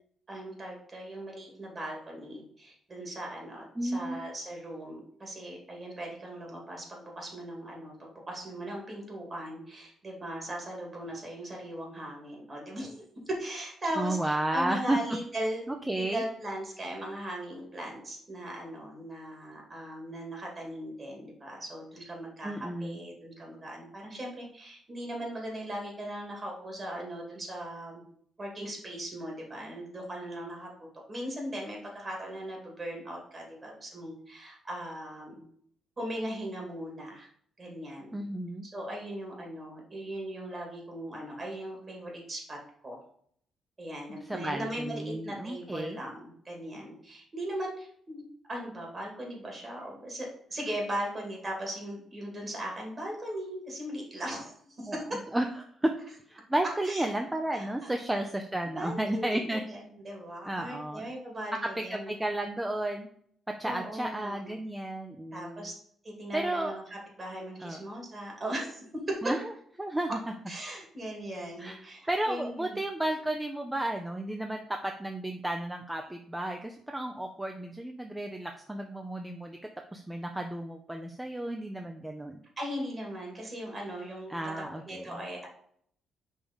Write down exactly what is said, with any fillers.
Anong tawag dito, yung maliit na balcony dun sa ano, Hmm. sa sa room. Kasi ayun puwede kang lumabas pagbukas mo ng ano, pagbukas mo ng pintuan, 'di ba, sasalubong na sa'yo yung sariwang hangin, oh, 'di ba? Oh, Tapos may wow. mga little Okey. little plants kami, mga hanging plants na ano, na, um, na nakatanim din, 'di ba? So dun ka Mm. magkakape, dun ka mag-aano, parang siyempre hindi naman maganda yung lagi ka na lang nakaupo sa ano, dun sa working space mo, 'di ba? Dun ka na lang nakatutok. Minsan din may pagkakataon na nabu-burnout ka, 'di ba? Gusto mong, um, huminga-hinga muna, ganyan. Mhm. So ayun yung ano, yun yung lagi kong ano, ayun yung favorite spot ko. Ayan, na Sa na may maliit balcony, na table okey. lang, ganyan. Hindi naman ano ba, balcony ba siya o basta sige balcony tapos yung yung dun sa akin balcony kasi maliit lang. Oo. Balcony na lang para ano, sosyal-sosyal naman, Balcony ayan. ganyan, 'di ba? Ay, Oo, 'di may kakape-kape pa-balcony. ka lang doon, pa-tsaa-tsaa, Oo. ganyan, hmm. Tapos titingnan mo lang Pero yung kapitbahay mong oh. tsismosa, oh. Ganyan, Pero ayun. buti yung balcony mo ba ano, hindi naman tapat ng bintana ng kapitbahay kasi parang ang awkward minsan yung nagre-relax ka, nagmumuni-muni ka tapos may nakadungog pala sa'yo, hindi naman gano'n? Ay hindi naman, kasi yung ano, yung Ah, katapat nito okey. ay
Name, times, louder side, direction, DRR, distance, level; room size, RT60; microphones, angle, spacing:
voice 1, 0.3-15.6 16.0-28.0 28.4-35.5 36.0-37.3 37.6-38.2 38.6-42.6 42.8-43.0 43.8-48.2 48.5-55.2 56.8-57.1 57.5-58.0 58.7-62.2 63.6-64.6 65.3-65.7 66.0-69.3 70.5-72.8 82.6-84.5 84.9-85.5, right 1 dB, 35° right, 0 dB, 2.4 m, -38 dB
voice 2, 3.8-4.2 14.0-15.0 15.7-16.2 22.4-23.0 38.1-38.7 44.3-46.0 54.9-55.0 55.3-55.5 55.8-55.9 56.3-59.6 60.5-61.1 61.8-63.1 63.6-65.7 66.3-66.8 67.6-67.8 69.2-69.4 69.8-70.2 71.6-71.8 72.1-79.6 79.9-82.4 84.3-85.1, right 1 dB, 10° right, 4 dB, 0.5 m, -32 dB
5.4 x 3.3 x 5.3 m, 0.64 s
cardioid pair, 90°, 0 cm